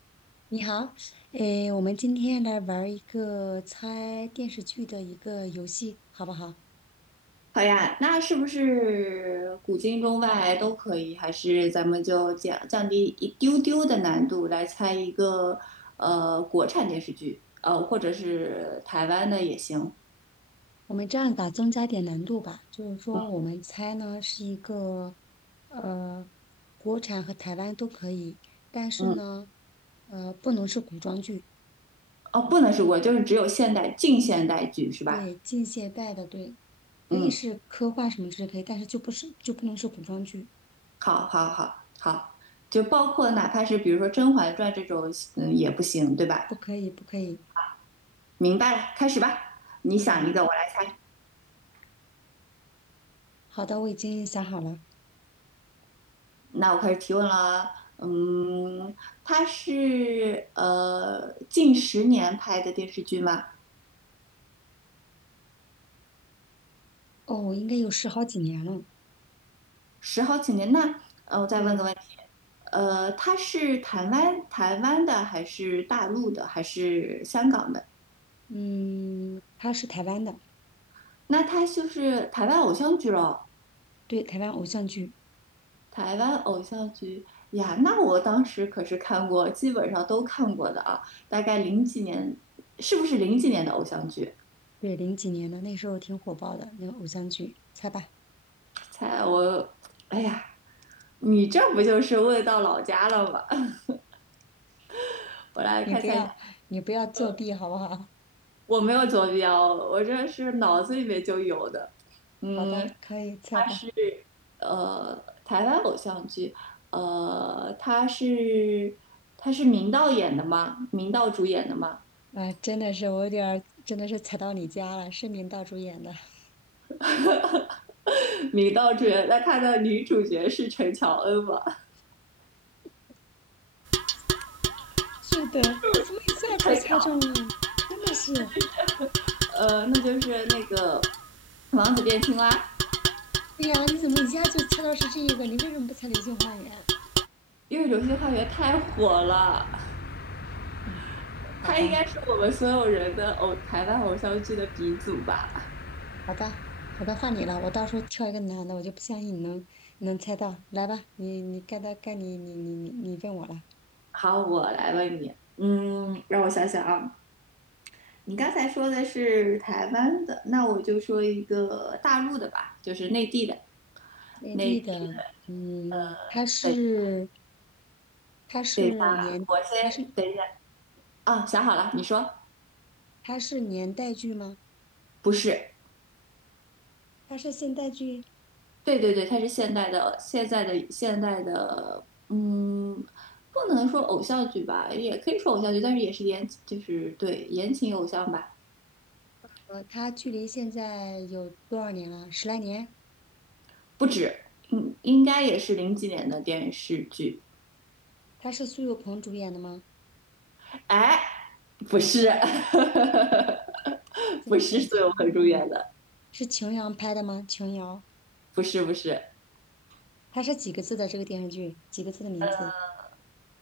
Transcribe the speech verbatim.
你好，诶，我们今天来玩儿一个猜电视剧的一个游戏，好不好？好呀，那是不是古今中外都可以？还是咱们就降降低一丢丢的难度来猜一个呃国产电视剧，呃或者是台湾的也行。我们这样吧，增加点难度吧，就是说我们猜呢是一个呃国产和台湾都可以，但是嗯，呢，呃不能是古装剧，哦，不能是国，就是只有现代近现代剧是吧？对，近现代的，对，可以嗯，是科幻什么之类可以，但是就不是就不能是古装剧。好，好，好，好，就包括哪怕是比如说《甄嬛传》这种，嗯，也不行，对吧？不可以，不可以。明白了，开始吧。你想一个，我来猜。好的，我已经想好了，那我开始提问了。嗯，它是呃近十年拍的电视剧吗？哦，应该有十好几年了，十好几年。那呃，我再问个对。问题，呃，它是台湾台湾的还是大陆的还是香港的？嗯，他是台湾的，那它就是台湾偶像剧咯。对，台湾偶像剧。台湾偶像剧呀，那我当时可是看过，基本上都看过的啊。大概零几年，是不是零几年的偶像剧？对，零几年的那时候挺火爆的那个偶像剧，猜吧。猜我，哎呀，你这不就是问到老家了吗？我来看猜，你不要，你不要作弊好不好？我没有坐标，我这是脑子里面就有的。嗯，好的，可以猜吧。它是呃台湾偶像剧，呃，它是它是明道演的吗？明道主演的吗？啊，真的是我有点儿，真的是踩到你家了，是明道主演的。明道主演，那他的女主角是陈乔恩吗？是的，你怎么一下就陈乔，猜中了？真的是，呃，那就是那个王子变青蛙。对呀，你怎么一下就猜到是这一个？你为什么不猜《流星花园》？因为《流星花园》太火了。嗯，好吧，他应该是我们所有人的偶台湾偶像剧的鼻祖吧？好的，好的，换你了。我到时候挑一个男的，我就不相信你能你能猜到。来吧，你你该到该你你你你你问我了。好，我来问你，嗯，让我想想啊，你刚才说的是台湾的，那我就说一个大陆的吧，就是内地的，内内地的，地的，嗯，他等是他等一下，是年我他是先等一下啊，想好了，你说他是年代剧吗？不是？他是现代剧？对对对，它是现代的，现在的现代的，嗯，不能说偶像剧吧，也可以说偶像剧，但是也是言，就是对言情偶像吧。呃，他距离现在有多少年了？十来年？不止，应应该也是零几年的电视剧。他是苏有朋主演的吗？哎，不是，不是苏有朋主演的，是琼瑶拍的吗？琼瑶，不是不是，他是几个字的这个电视剧？几个字的名字？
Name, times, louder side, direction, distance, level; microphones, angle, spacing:
voice 1, 0.5-6.6 20.9-25.1 25.7-26.3 26.8-28.4 28.7-29.5 30.1-31.4 35.1-36.6 37.1-40.5 46.6-47.4 50.1-50.4 53.5-54.8 67.3-68.9 71.6-71.8 78.5-80.4 84.1-85.1 94.8-98.1 105.9-108.1 112.6-113.8 122.3-126.4 135.2-137.5 137.9-138.6 143.6-146.9 150.9-151.1 151.6-152.0 156.3-156.6 157.0-163.6 174.4-175.2 175.5-177.3 178.5-179.5 179.8-180.1 183.2-184.6 187.3-188.2 199.7-202.9 208.4-209.8 214.5-214.9 216.3-218.0 220.3-222.7, left 1 dB, 30° left, 4.7 m, -32 dB
voice 2, 7.5-17.4 17.6-19.9 23.1-23.3 29.0-29.2 32.3-35.3 37.1-37.4 41.0-42.3 42.7-46.5 47.6-47.8 48.4-51.0 56.5-63.6 70.0-72.3 72.7-77.8 81.3-83.5 85.9-87.2 87.5-92.4 92.8-94.3 98.8-99.7 100.1-100.5 101.2-104.0 104.9-106.3 107.2-107.3 108.7-111.9 112.4-112.9 113.5-114.2 114.6-119.0 119.4-122.0 126.9-131.8 134.8-134.9 135.8-136.0 136.6-137.2 138.0-138.2 138.5-141.1 141.7-142.8 147.7-150.0 150.9-151.2 151.6-155.7 164.1-167.2 168.3-173.6 174.0-174.8 175.2-175.3 175.9-176.4 176.6-176.7 178.8-180.5 181.3-182.4 185.2-185.7 188.9-192.0 192.3-198.5 204.0-204.4 204.7-207.4 210.6-215.9 218.6-219.3 222.4-223.1, right 2 dB, 35° right, 5.6 m, -25 dB
sound 1, 133.9-136.8 137.2-141.3 141.8-145.7 146.1-146.6 146.9-147.3, right 6 dB, 65° right, 1.8 m, -28 dB
sound 2, 148.0-158.1, left 2 dB, 50° left, 3.6 m, -38 dB
head